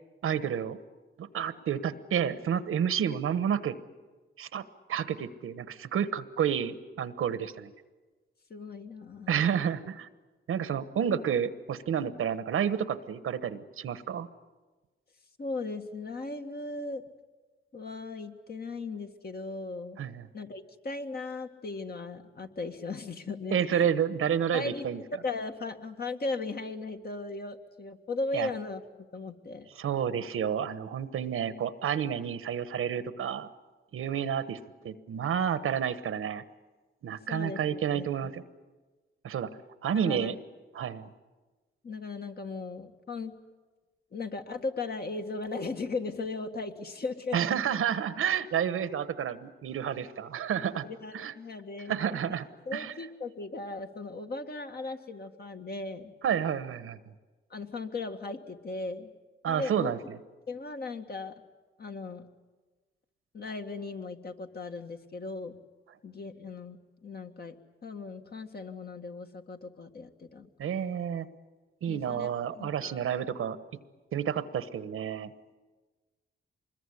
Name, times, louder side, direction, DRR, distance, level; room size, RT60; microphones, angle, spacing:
voice 1, 0.2-0.8 1.2-3.8 4.4-4.6 4.9-7.7 9.3-10.1 10.5-14.3 20.0-20.3 23.5-25.0 28.3-28.5 29.8-33.5 33.9-34.6 34.8-36.4 37.0-38.4 39.2-39.5 39.8-40.3 40.7-41.1 47.3-50.9 51.1-51.3 51.9-52.5 52.7-52.9 56.2-57.0 59.4-60.2 70.6-71.3 71.8-73.6 74.1-75.3, right 8 dB, 80° right, 13 dB, 1.2 m, -30 dB
voice 2, 8.5-9.3 15.4-17.0 17.7-20.0 20.3-23.9 24.5-24.9 25.2-28.8 29.1-29.7 37.3-38.3 39.9-40.4 41.8-43.4 44.1-47.6 50.8-52.4 52.7-56.1 57.5-59.1 59.5-59.9 60.5-61.3 61.8-62.3 63.3-65.6 66.0-67.6 67.8-70.7 71.9-73.1, left 3 dB, 50° left, 5 dB, 1.9 m, -37 dB
25.0 x 21.5 x 9.9 m, 1.3 s
cardioid pair, 90°, 21 cm